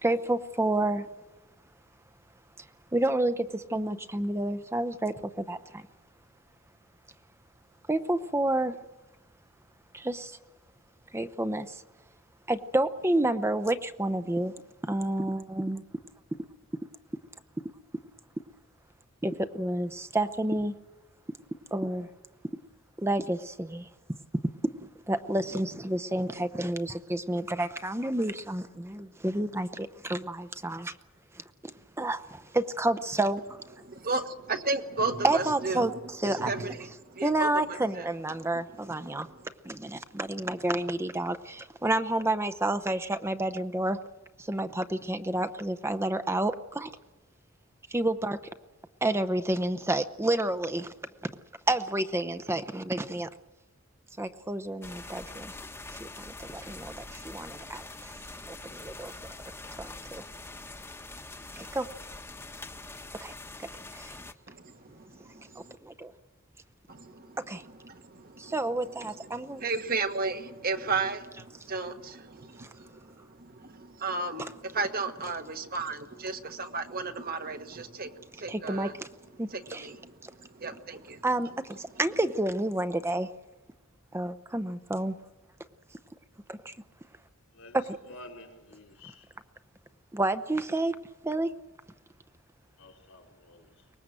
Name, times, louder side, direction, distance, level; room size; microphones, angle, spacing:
voice 1, 0.0-1.1 2.9-5.8 7.9-8.8 9.9-10.4 11.1-11.8 12.5-14.5 14.8-15.8 19.2-20.7 21.7-22.1 23.0-23.9 25.1-30.9 31.4-33.4 35.2-35.9 36.2-36.5 37.2-39.3 39.6-44.0 44.4-46.9 47.9-48.4 49.0-50.9 51.7-53.3 54.2-55.5 55.9-58.1 58.5-59.3 59.8-60.2 61.6-61.9 63.2-63.3 63.9-64.2 65.8-66.1 67.5-67.6 68.4-69.6 72.6-72.7 78.5-79.1 79.4-79.9 81.2-83.3 84.1-85.1 86.5-86.7 90.1-90.9 91.2-91.5, right 1 dB, 10° right, 0.7 m, -30 dB
voice 2, 33.8-35.9 36.2-38.1 38.4-39.5 64.5-65.8 66.9-79.0 79.5-81.2, right 3 dB, 45° right, 1.5 m, -35 dB
sound 1, 54.8-64.3, left 2 dB, 10° left, 1.1 m, -44 dB
voice 3, 87.5-89.4 92.8-93.9, left 1 dB, 90° left, 4.7 m, -51 dB
23.5 x 20.0 x 7.6 m
head